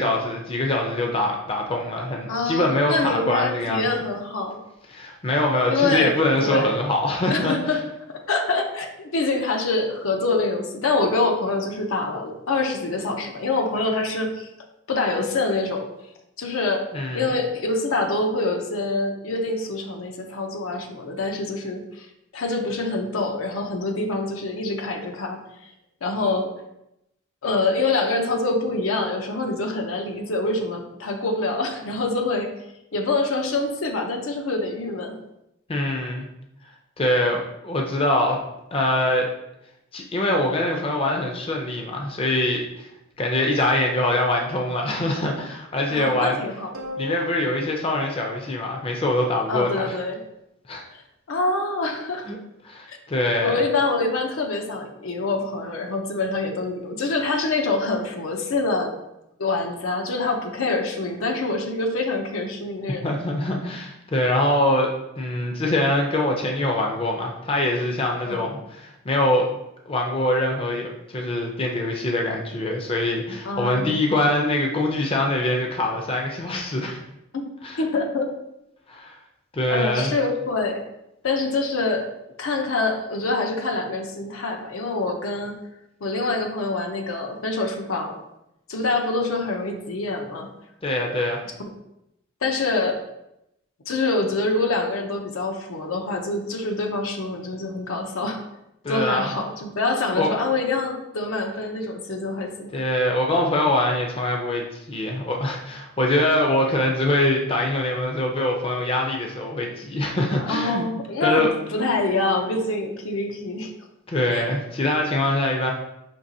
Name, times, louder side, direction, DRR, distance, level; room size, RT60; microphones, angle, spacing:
voice 1, 0.0-3.9 4.9-7.6 16.9-17.3 35.7-36.3 37.0-38.4 38.7-39.3 39.9-42.9 43.2-46.4 47.0-50.0 50.7-50.8 52.2-52.4 52.6-53.5 63.0-64.9 65.2-69.4 69.9-77.0 77.6-77.8 78.9-79.2 79.5-80.1 90.8-91.4 98.8-99.4 100.1-100.3 102.7-110.8 111.2-111.5 114.1-115.7, left 1 dB, 25° left, 1 dB, 0.4 m, -23 dB
voice 2, 2.3-4.6 5.7-6.1 6.4-6.8 7.3-7.8 8.3-14.5 14.9-15.9 16.4-16.8 17.1-22.1 22.3-25.7 26.0-26.5 27.4-32.5 32.9-35.2 45.9-46.7 49.5-50.2 51.3-52.3 52.9-53.0 53.4-58.9 59.4-63.1 68.3-68.5 73.4-74.0 77.3-77.5 77.8-78.3 79.7-80.8 81.2-82.1 82.4-85.5 86.0-88.2 88.7-90.5 91.6-91.7 92.4-93.0 93.9-98.4 98.9-102.7 110.4-113.7 114.3-114.4, left 3 dB, 85° left, 3 dB, 0.6 m, -25 dB
sound 1, 46.7-49.3, left 1 dB, 75° right, 0.7 m, -37 dB
5.3 x 2.9 x 2.7 m, 0.85 s
head